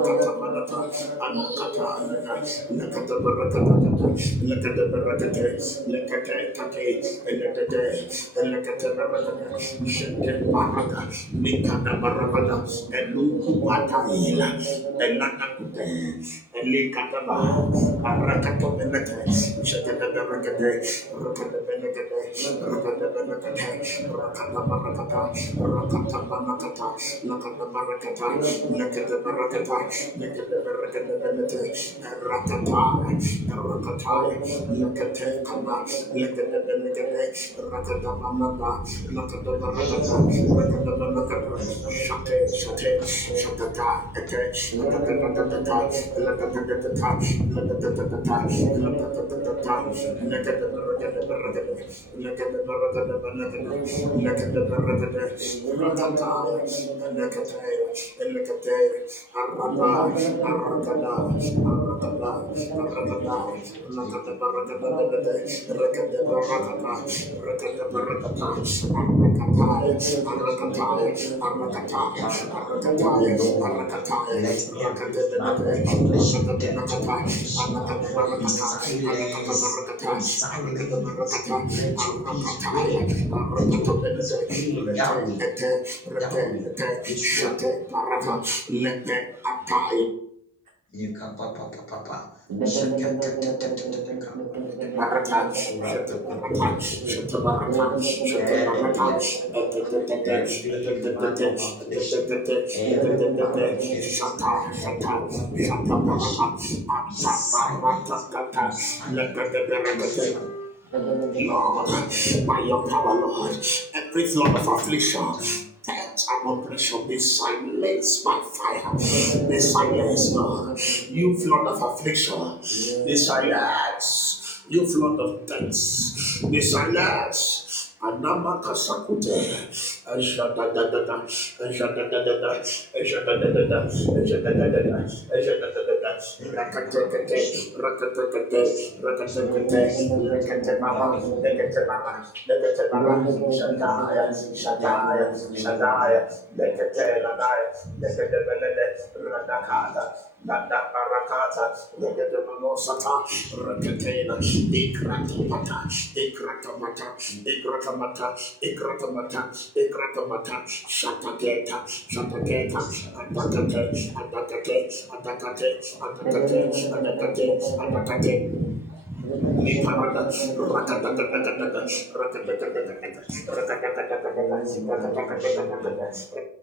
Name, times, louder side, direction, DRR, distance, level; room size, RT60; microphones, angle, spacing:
voice 1, 0.0-3.5 3.8-4.1 4.9-11.1 12.1-16.1 17.3-21.9 22.4-32.6 34.1-37.7 39.7-43.8 44.7-47.0 48.6-51.8 53.6-57.8 59.5-63.8 64.2-64.3 64.8-68.6 69.6-74.3 75.5-77.0 77.8-78.5 79.1-79.7 92.5-97.2 97.7-100.6 100.9-101.2 102.8-105.2 105.5-105.6 110.9-112.5 115.4-115.6 119.0-121.7 122.7-123.5 139.4-142.2 142.9-146.1 166.2-168.7 169.2-173.0 174.3-176.1, right 3 dB, 90° right, -4 dB, 0.8 m, -29 dB
voice 2, 1.3-1.9 2.7-2.8 3.2-4.1 4.4-4.8 5.4-5.5 6.3-6.4 6.8-6.9 7.3-7.4 7.7-7.9 9.8-10.8 11.4-12.6 12.9-14.5 15.0-15.2 15.9-16.1 16.6-16.8 17.3-17.5 18.0-18.4 18.8-19.0 19.3-19.7 20.6-21.0 21.2-21.3 22.1-22.2 24.7-24.8 25.1-25.2 25.6-25.8 26.8-26.9 28.2-28.3 28.7-28.8 29.7-29.8 31.3-31.6 32.3-33.2 33.6-33.7 34.1-34.2 34.7-34.8 35.7-35.8 36.1-36.2 38.3-38.7 40.1-40.6 41.1-41.2 42.3-42.4 42.8-43.2 43.8-43.9 44.3-44.6 45.7-45.8 46.2-46.3 47.0-47.2 48.2-48.9 49.7-49.8 50.2-50.4 54.1-54.2 54.5-55.2 56.2-56.5 57.6-57.8 58.7-58.9 59.6-60.1 61.0-61.2 61.7-61.8 62.2-62.3 63.3-63.4 65.3-65.4 66.1-66.6 66.9-67.0 68.4-68.8 69.1-70.1 70.4-70.5 70.8-71.1 71.9-72.1 73.0-73.2 74.1-74.2 75.1-75.2 75.6-76.2 77.0-77.2 77.7-77.8 78.6-78.7 80.0-80.2 81.5-81.6 82.0-82.1 82.7-82.8 83.3-83.7 84.3-84.4 85.6-85.7 86.3-86.5 86.8-86.9 87.2-87.7 88.2-89.2 89.7-90.0 95.0-95.4 96.5-96.7 97.4-97.6 98.0-98.1 99.0-99.6 99.9-100.0 100.3-100.4 101.4-101.5 102.5-102.6 103.6-103.7 104.4-104.6 105.0-105.2 105.5-106.5 106.9-109.2 109.7-109.8 110.2-110.3 111.4-113.8 114.3-115.6 116.8-116.9 117.2-118.3 118.6-118.8 119.0-120.5 120.8-121.9 122.1-124.3 124.7-125.1 125.7-127.6 128.0-129.5 129.8-130.9 131.3-134.9 135.3-135.5 135.9-136.0 137.3-137.4 138.5-138.7 139.0-139.1 139.7-139.9 140.2-140.3 140.8-141.1 141.4-141.5 143.0-143.1 143.6-144.3 144.7-145.2 145.8-146.2 146.6-146.7 147.0-147.6 148.5-148.9 149.5-150.0 150.5-151.7 152.6-152.7 153.1-154.8 155.4-155.5 155.9-156.0 157.5-157.8 159.8-159.9 160.9-161.0 161.4-161.6 162.5-162.8 163.4-164.0 164.7-164.8 165.6-165.7 166.5-166.6 167.4-167.5 167.9-168.4 169.5-170.1 170.6-170.7 171.9-172.0 174.9-175.0, equal, 10° right, 2 dB, 0.4 m, -23 dB
sound 1, 37.5-56.3, right 1 dB, 40° right, 1.4 m, -39 dB
voice 3, 39.1-40.7 41.5-42.0 43.0-43.1 49.8-50.5 51.4-51.5 53.4-53.7 60.0-60.1 62.8-63.0 63.3-63.6 64.0-64.6 66.3-67.1 67.9-68.3 68.6-68.9 70.3-71.0 71.6-72.7 73.0-74.0 74.3-79.8 80.1-81.4 81.7-83.1 83.5-85.4 86.2-86.7 87.1-87.5 90.9-93.7 94.2-94.3 95.7-96.6 97.2-97.3 97.7-97.8 98.4-99.9 100.2-102.4 102.7-104.0 104.5-105.6 106.0-106.5 107.1-108.0 108.6-109.3 109.8-110.4 111.3-111.4 114.4-114.5 114.8-114.9 115.3-115.4 126.7-127.1 129.4-129.6 136.4-137.6 138.5-138.8 139.3-139.4 139.8-140.3 140.9-141.0 143.2-143.3 143.7-144.0 144.8-144.9 145.5-146.2 147.0-147.2 149.4-149.8 153.4-153.8 157.3-157.4 159.3-159.4 162.7-163.3 164.6-164.7 165.5-165.6 165.9-166.0 169.7-169.8 170.9-171.0 172.4-172.5 172.8-173.6 174.1-174.2 174.7-176.2, left 1 dB, 40° left, -4 dB, 1.1 m, -31 dB
Wind instrument woodwind instrument, 108.2-109.0 109.4-112.5 112.8-114.3 114.9-117.4, equal, 85° left, 0.8 m, -38 dB
5.1 x 2.6 x 2.3 m, 0.66 s
wide cardioid pair, 145°, 33 cm